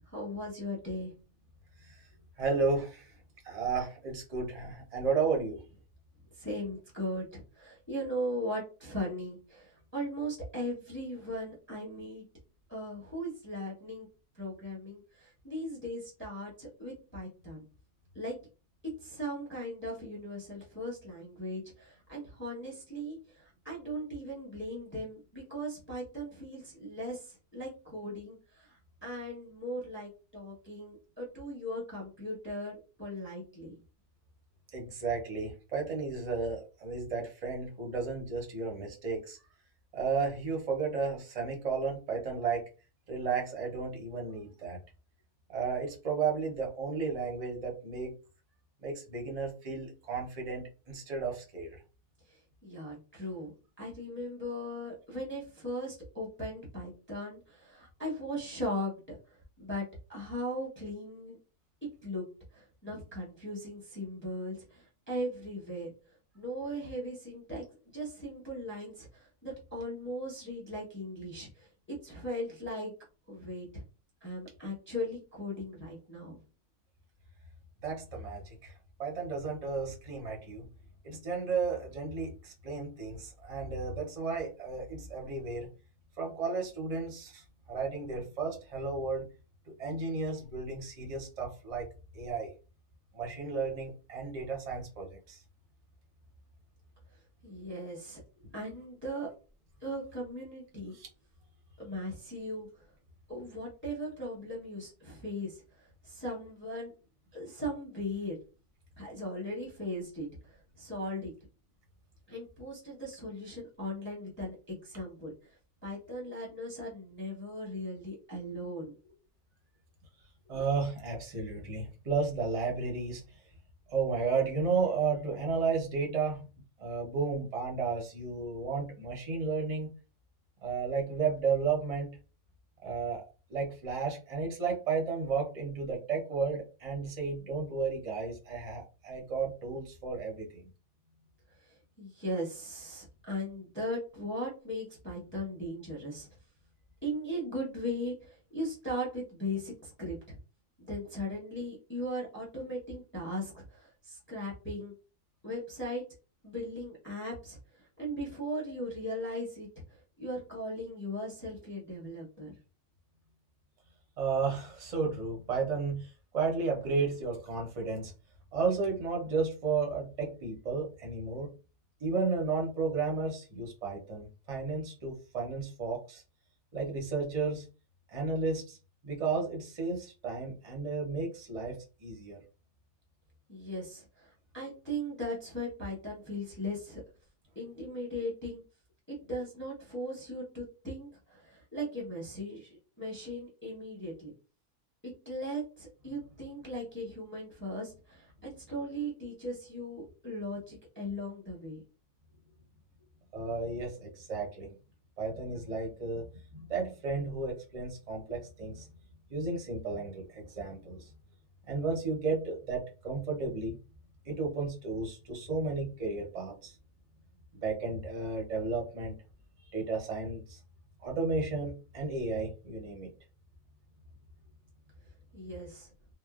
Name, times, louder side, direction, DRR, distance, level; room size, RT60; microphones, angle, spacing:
voice 1, 0.1-1.1 6.4-12.2 12.7-14.1 14.4-17.6 18.1-18.3 19.0-32.7 33.0-33.8 52.3-59.0 59.3-61.4 62.0-65.9 66.3-72.9 73.3-73.8 74.2-76.4 97.4-98.2 98.5-99.3 99.8-100.9 101.8-102.7 103.3-105.6 106.0-106.9 107.3-108.4 109.0-110.3 110.8-111.3 112.3-115.3 115.8-119.0 120.5-120.6 141.6-146.3 147.0-150.4 150.9-154.9 155.4-156.0 156.4-162.6 183.5-187.0 187.5-188.6 189.1-194.3 195.0-201.8 225.3-225.9, equal, 10° left, -4 dB, 0.6 m, -38 dB
voice 2, 2.4-3.1 3.4-5.6 34.7-39.4 39.9-42.7 43.1-44.8 45.5-48.1 48.8-51.8 77.8-78.7 79.0-80.7 81.0-85.7 86.2-89.2 89.7-91.9 92.1-92.5 93.1-95.4 101.0-101.1 120.5-123.2 123.9-126.5 126.8-129.9 130.6-132.2 132.8-133.2 133.5-140.6 164.2-168.1 168.5-171.5 172.0-176.2 176.7-177.7 178.1-178.8 179.0-182.4 203.3-204.8 205.2-208.9 209.3-211.1 211.7-213.8 214.2-216.7 217.5-219.1 219.7-220.6 221.0-223.1, right 4 dB, 40° right, 0 dB, 0.5 m, -33 dB
2.9 x 2.0 x 2.3 m, 0.33 s
omnidirectional pair, 1.6 m